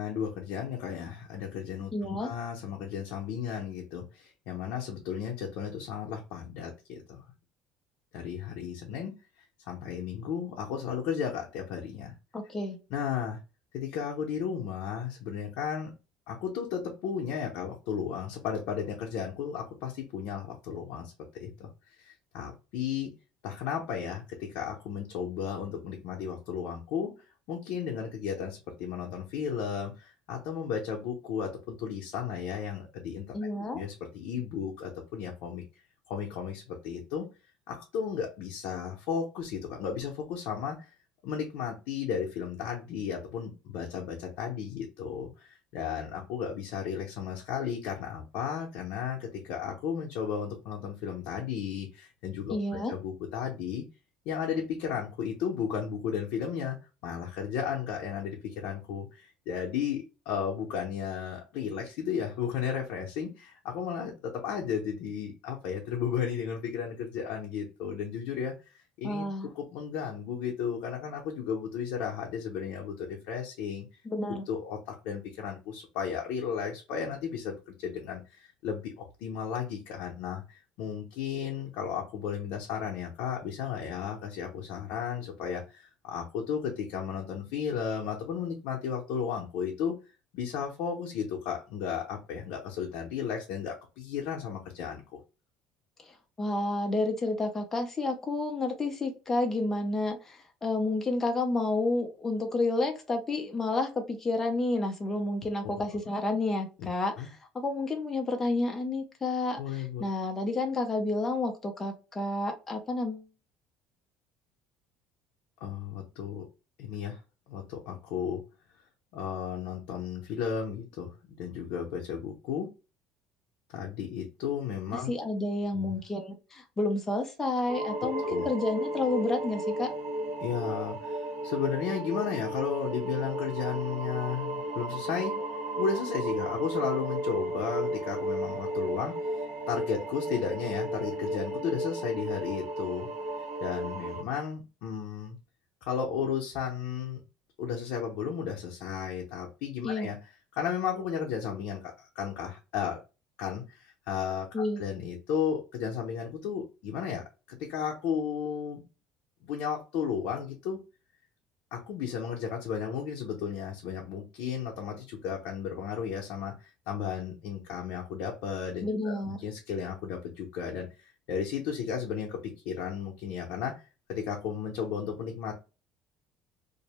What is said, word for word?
dua kerjaan ya, Kak, ya. Ada kerjaan Iya. utama sama kerjaan sampingan gitu, yang mana sebetulnya jadwalnya itu sangatlah padat gitu. Dari hari Senin sampai Minggu aku selalu kerja, Kak, tiap harinya. Oke. Nah, ketika aku di rumah sebenarnya kan aku tuh tetap punya ya, Kak, waktu luang. Sepadat-padatnya kerjaanku, aku pasti punya waktu luang seperti itu. Tapi entah kenapa ya, ketika aku mencoba untuk menikmati waktu luangku, mungkin dengan kegiatan seperti menonton film atau membaca buku ataupun tulisan lah ya yang di internet gitu Iya. ya, seperti e-book ataupun ya komik komik-komik seperti itu, aku tuh nggak bisa fokus gitu, Kak, nggak bisa fokus sama menikmati dari film tadi ataupun baca-baca tadi gitu. Dan aku nggak bisa rileks sama sekali, karena apa? Karena ketika aku mencoba untuk menonton film tadi dan juga membaca Iya. buku tadi, yang ada di pikiranku itu bukan buku dan filmnya, malah kerjaan, Kak, yang ada di pikiranku. Jadi, eee, bukannya rileks gitu ya, bukannya refreshing, aku malah tetap aja jadi, apa ya, terbebani dengan pikiran kerjaan gitu. Dan jujur ya, ini Wah, cukup mengganggu gitu, karena kan aku juga butuh istirahat ya sebenarnya, butuh refreshing, benar. butuh otak dan pikiranku supaya rileks, supaya nanti bisa bekerja dengan lebih optimal lagi kan. Nah, mungkin kalau aku boleh minta saran ya, Kak, bisa nggak ya kasih aku saran supaya aku tuh ketika menonton film ataupun menikmati waktu luangku itu bisa fokus gitu, Kak, nggak apa ya, nggak kesulitan rileks dan nggak kepikiran sama kerjaanku. Wah, dari cerita Kakak sih aku ngerti sih Kak, gimana, eee, mungkin Kakak mau untuk rileks tapi malah kepikiran nih. Nah, sebelum mungkin aku kasih Oh, saran nih ya Kak, iya, aku mungkin punya pertanyaan nih Kak. boleh boleh. Nah, tadi kan Kakak bilang waktu Kakak, apa nam Eee, waktu ini ya, waktu aku, eee, nonton film gitu dan juga baca buku, tadi itu memang masih ada yang mmm, mungkin belum selesai atau mungkin betul. kerjaannya terlalu berat nggak sih Kak? Ya, sebenarnya gimana ya, kalau dibilang kerjaannya belum selesai, udah selesai sih, Kak. Aku selalu mencoba ketika aku memang waktu luang, targetku setidaknya ya, target kerjaanku tuh udah selesai di hari itu. Dan memang, mmm, kalau urusan udah selesai apa belum, udah selesai. Tapi gimana Iya, ya, karena memang aku punya kerjaan sampingan, Kak, kan Kak, eee, kan, eee, Kak, iya. dan itu kerjaan sampinganku tuh gimana ya, ketika aku punya waktu luang gitu, aku bisa mengerjakan sebanyak mungkin sebetulnya, sebanyak mungkin otomatis juga akan berpengaruh ya sama tambahan income yang aku dapat dan juga Benar. mungkin skill yang aku dapat juga. Dan dari situ sih, Kak, sebenarnya kepikiran mungkin ya, karena ketika aku mencoba untuk menikmati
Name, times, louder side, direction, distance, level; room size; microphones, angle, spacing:
voice 1, 0.0-7.2 8.1-9.1 9.6-12.2 12.9-13.4 13.7-15.9 16.3-21.1 21.4-21.7 22.0-23.1 23.4-27.1 27.5-33.3 33.7-35.6 36.1-37.3 37.7-40.9 41.2-53.8 54.3-56.8 57.0-68.5 69.0-69.3 69.5-73.9 74.5-90.0 90.3-95.2 105.6-105.7 106.8-106.9 107.2-107.3 109.6-110.0 115.6-116.5 116.8-117.2 117.5-118.4 119.1-122.7 123.7-125.1 125.7-126.0 128.2-128.5 130.4-135.4 135.8-143.1 143.6-145.4 145.8-147.2 147.6-150.2 150.5-153.0 153.4-158.8 159.4-160.8 161.7-173.8 174.1-175.5, left 7 dB, 70° left, 0.6 m, -34 dB
voice 2, 1.9-2.3 12.3-12.8 33.3-33.8 52.5-52.9 69.0-69.5 74.1-74.4 96.4-107.1 107.5-109.6 110.0-113.3 125.1-129.9 149.8-150.1 154.5-154.8 168.8-169.4, left 2 dB, 15° left, 0.5 m, -30 dB
sound 1, 127.7-144.2, right 1 dB, 75° right, 0.8 m, -34 dB
2.6 x 2.0 x 2.8 m
cardioid pair, 175°, 3 cm